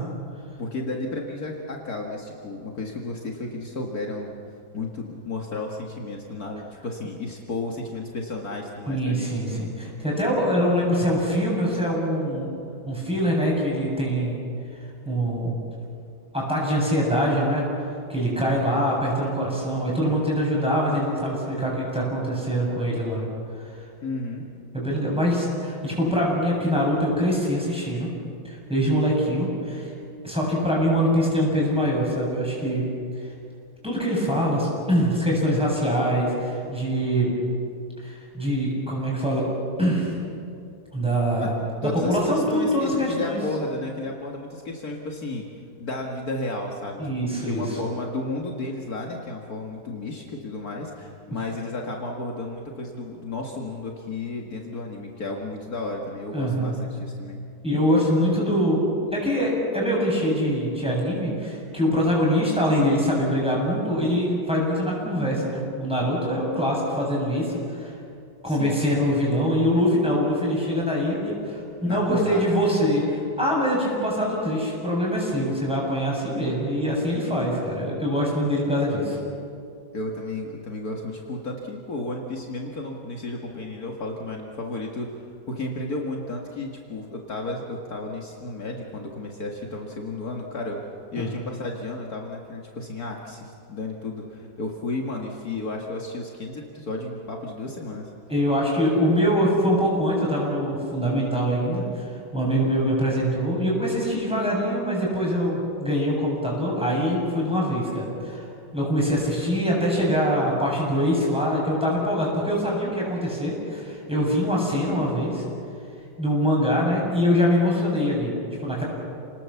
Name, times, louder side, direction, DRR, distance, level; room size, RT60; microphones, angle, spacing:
voice 1, 0.6-4.4 4.7-9.4 24.0-24.5 41.4-45.5 45.8-57.4 68.5-68.8 71.6-72.6 79.9-85.1 85.5-90.8 91.1-98.1, left 2 dB, 60° left, 0 dB, 2.3 m, -33 dB
voice 2, 8.9-12.5 12.9-14.4 15.1-15.5 16.3-17.7 18.1-23.2 24.7-28.1 28.4-29.9 30.2-32.8 33.8-37.3 38.0-39.5 39.8-40.1 40.9-41.5 42.1-43.4 47.0-47.8 56.3-56.7 57.6-58.9 59.1-67.9 68.4-79.2 91.2-91.3 98.3-108.5 108.7-115.4 116.2-118.3 118.6-118.8, equal, 5° right, -4 dB, 7.4 m, -24 dB
29.5 x 20.0 x 7.2 m, 2.5 s
omnidirectional pair, 1.8 m